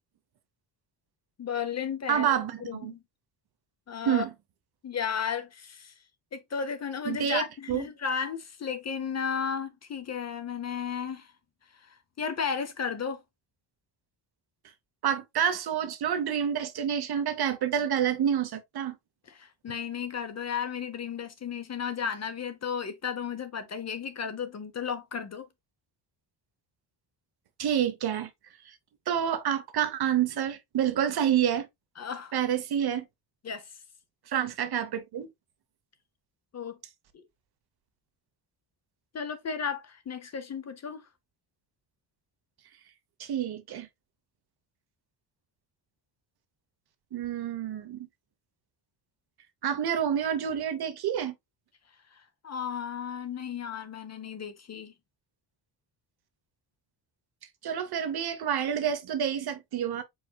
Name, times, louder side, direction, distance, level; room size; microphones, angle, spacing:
voice 1, 1.4-3.0 3.9-4.3 4.8-5.9 6.3-11.3 11.8-13.2 19.3-25.5 32.0-32.4 33.4-33.7 36.5-36.8 39.1-41.0 52.1-54.9, left 7 dB, 35° left, 0.7 m, -34 dB
voice 2, 2.1-2.9 4.1-4.3 7.1-7.8 15.0-18.9 27.6-28.3 28.7-28.8 29.1-31.7 32.3-33.0 34.3-35.3 43.2-43.9 47.1-48.1 49.6-51.3 57.6-60.0, right 9 dB, 55° right, 0.9 m, -28 dB
4.8 x 4.4 x 2.2 m
wide cardioid pair, 160°, 45 cm